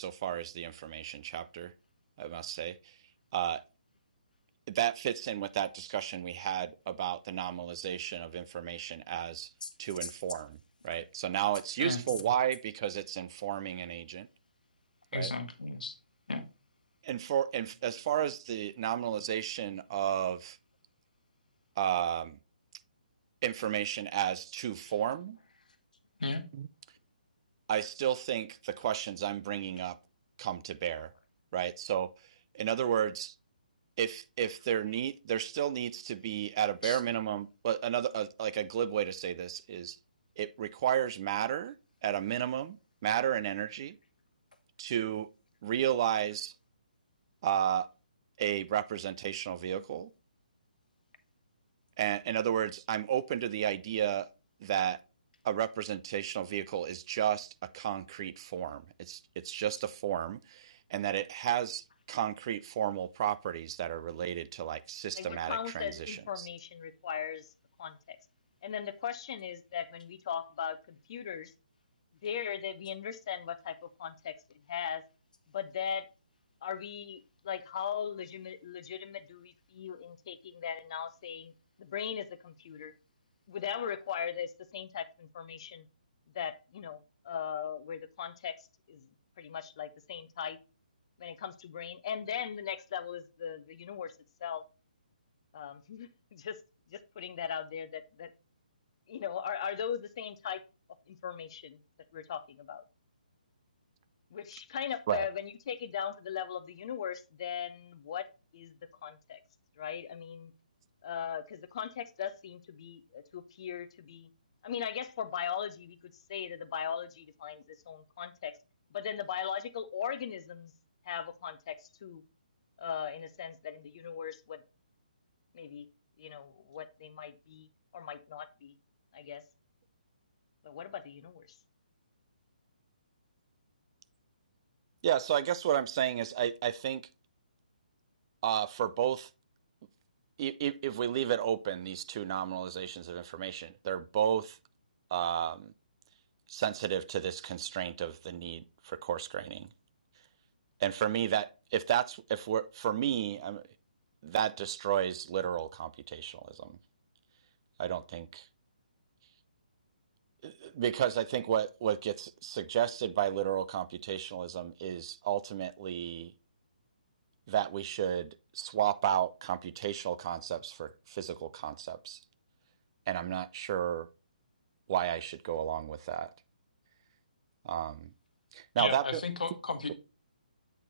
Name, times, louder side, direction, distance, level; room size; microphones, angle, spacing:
voice 1, 0.0-1.7 2.2-2.8 3.3-3.6 4.7-9.5 9.8-10.6 10.8-14.3 15.1-15.3 17.0-20.6 21.8-22.4 23.4-25.4 27.7-30.0 30.4-31.1 31.5-32.1 32.5-33.3 34.0-40.0 40.4-41.8 42.0-42.8 43.0-44.0 44.8-45.3 45.6-46.5 47.4-47.9 48.4-50.1 52.0-54.3 54.6-55.0 55.4-66.5 105.1-105.3 135.0-137.1 138.4-139.3 140.4-144.6 145.1-145.7 146.5-149.7 150.8-153.6 154.2-156.8 157.8-158.5 160.4-166.3 167.5-172.2 173.1-174.1 174.9-176.3 177.6-178.1 178.5-179.2, right 10 dB, 30° right, 0.4 m, -32 dB
voice 2, 15.1-16.0 16.3-16.4 26.2-26.5 36.8-37.0 178.8-179.9, left 3 dB, 65° left, 1.2 m, -34 dB
voice 3, 65.1-67.5 67.8-68.2 68.6-71.5 72.2-74.4 74.7-75.0 75.5-76.1 76.6-81.5 81.8-82.9 83.5-85.9 86.3-89.1 89.4-90.6 91.2-94.1 94.4-94.6 95.5-96.6 96.9-98.3 99.1-100.6 101.1-101.8 102.1-102.8 104.3-108.3 108.5-108.7 109.0-109.4 109.8-110.5 111.0-114.3 114.6-118.5 118.9-120.7 121.0-122.2 122.8-124.6 125.5-125.9 126.2-127.7 127.9-128.7 129.1-129.4 130.6-131.5, left 8 dB, 40° left, 0.7 m, -39 dB
8.0 x 4.5 x 3.9 m
figure-of-eight pair, 135°, 5 cm